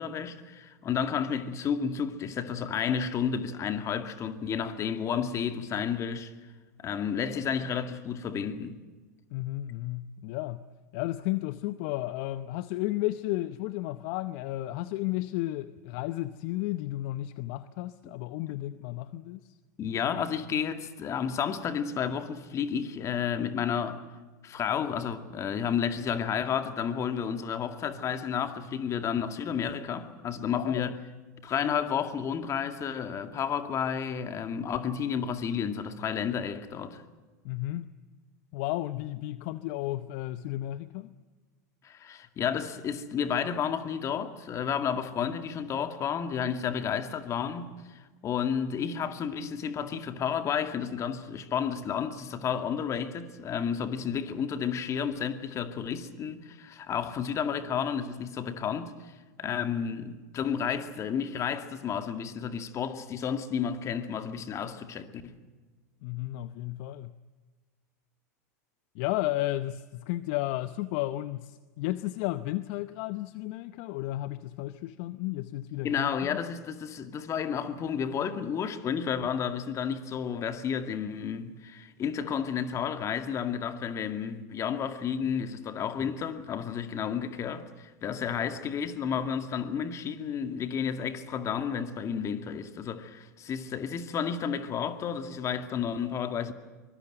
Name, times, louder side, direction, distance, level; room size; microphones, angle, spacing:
voice 1, 0.0-6.3 6.8-8.8 18.0-18.1 19.8-24.0 24.4-31.0 31.4-37.0 41.8-59.1 59.4-65.3 75.8-96.5, left 7 dB, 35° left, 2.2 m, -31 dB
voice 2, 9.3-10.6 10.9-19.5 30.5-30.9 37.4-37.9 38.5-41.1 66.0-67.2 68.9-76.4, left 16 dB, 55° left, 0.8 m, -33 dB
24.5 x 21.5 x 7.9 m
hypercardioid pair, 95°, 9 cm